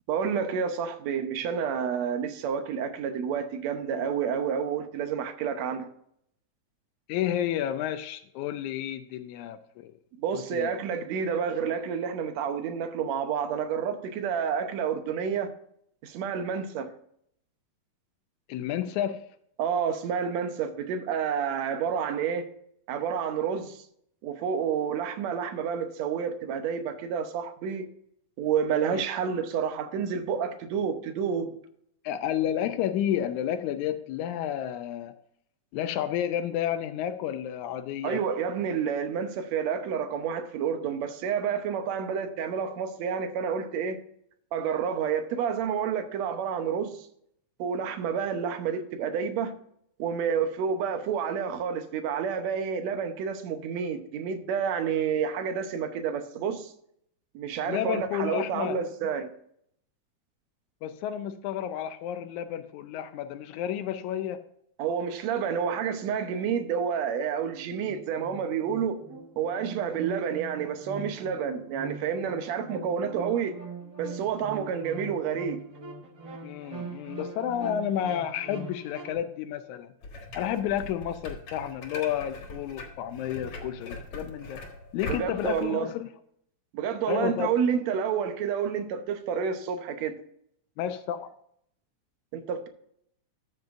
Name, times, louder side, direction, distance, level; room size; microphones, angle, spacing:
voice 1, 0.1-5.9 10.2-15.5 16.0-16.9 19.6-22.5 22.9-23.8 24.2-27.9 28.4-31.6 38.0-44.0 44.5-47.1 47.6-49.5 50.0-56.7 57.3-59.3 64.8-69.0 69.4-73.6 74.0-75.6 85.1-85.9 86.7-90.2 92.3-92.7, right 7 dB, 70° right, 2.1 m, -29 dB
voice 2, 7.1-9.9 10.3-10.7 18.5-19.2 28.9-29.0 32.0-35.1 35.7-38.2 57.7-58.8 60.8-64.4 76.4-79.9 80.3-84.6 84.9-86.1 87.1-87.5 90.8-91.3, left 10 dB, 85° left, 2.0 m, -31 dB
sound 1, 67.9-79.1, right 4 dB, 40° right, 1.4 m, -42 dB
sound 2, 80.0-85.6, left 2 dB, 55° left, 2.5 m, -41 dB
13.0 x 7.8 x 2.5 m
omnidirectional pair, 3.3 m